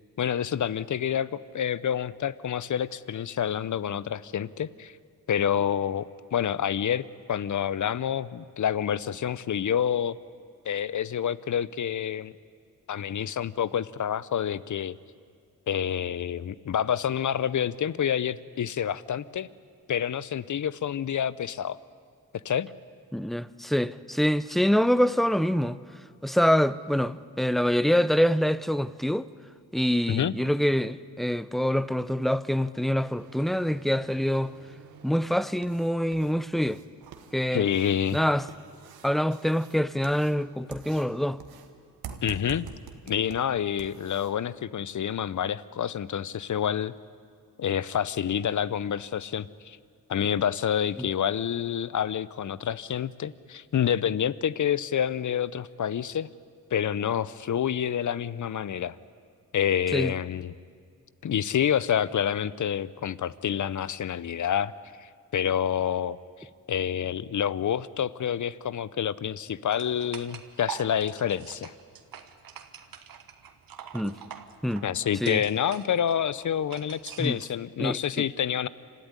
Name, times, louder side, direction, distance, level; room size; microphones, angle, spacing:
voice 1, 0.2-4.9 5.3-7.0 7.3-10.2 10.6-12.3 12.9-15.0 15.7-19.5 19.9-21.8 22.4-22.7 30.1-30.3 37.5-38.2 42.2-42.7 43.1-46.9 47.6-49.8 50.1-56.3 56.7-58.9 59.5-60.5 61.2-64.7 65.0-66.2 66.7-71.7 74.8-78.7, left 9 dB, 55° left, 0.8 m, -28 dB
voice 2, 23.1-25.8 26.2-29.3 29.7-34.5 35.0-36.8 37.3-37.7 38.1-38.5 39.0-41.4 51.0-51.1 59.9-60.1 73.9-74.2 74.6-74.9 75.2-75.4 77.2-77.4 77.8-78.3, equal, ahead, 0.7 m, -25 dB
sound 1, 33.0-44.3, right 7 dB, 90° right, 1.5 m, -48 dB
sound 2, 69.7-77.5, right 8 dB, 70° right, 1.5 m, -45 dB
26.0 x 14.5 x 9.9 m
supercardioid pair, 50°, 35 cm